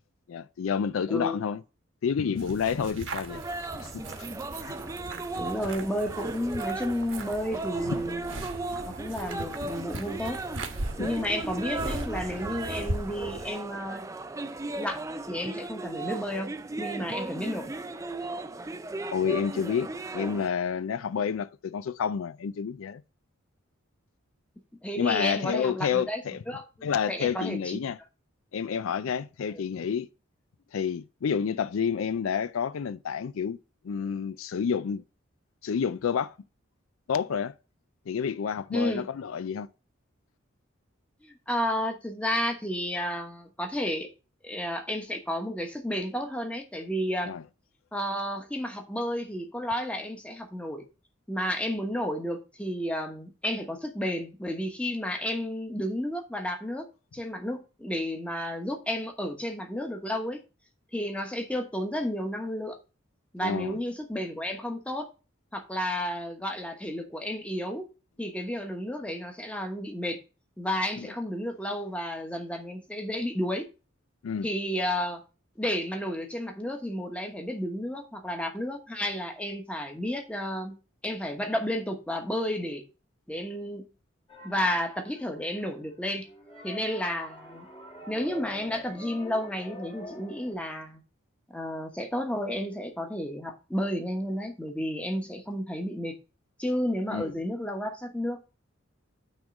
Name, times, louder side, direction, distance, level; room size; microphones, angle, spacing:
voice 1, 0.3-1.6 2.0-3.4 3.8-4.0 4.6-4.7 7.9-8.0 11.0-11.1 19.1-23.0 25.0-26.4 26.8-28.0 28.5-30.1 30.7-33.6 33.8-35.0 35.6-36.3 37.1-37.5 38.1-39.7 47.3-47.4 63.4-63.8 74.2-74.5 97.1-97.3, left 7 dB, 75° left, 0.4 m, -29 dB
sound 1, 2.4-13.5, right 2 dB, 65° right, 1.2 m, -38 dB
sound 2, 3.3-20.5, right 2 dB, 15° right, 0.4 m, -37 dB
voice 2, 5.4-8.3 8.8-10.4 11.0-14.0 14.8-15.0 15.3-17.7 24.8-26.2 26.5-27.8 29.5-29.6 38.7-39.0 41.2-44.1 44.4-47.3 47.9-50.9 51.3-60.4 60.9-62.8 63.3-65.1 65.5-67.9 68.2-70.2 70.6-73.7 74.4-75.2 75.6-80.8 81.0-82.8 83.3-83.8 84.4-86.3 86.6-87.7 88.1-91.0 91.5-96.1 96.6-98.5, equal, 5° left, 1.1 m, -32 dB
sound 3, 84.3-85.7 86.2-90.5, left 1 dB, 25° left, 1.4 m, -45 dB
9.0 x 3.7 x 5.0 m
head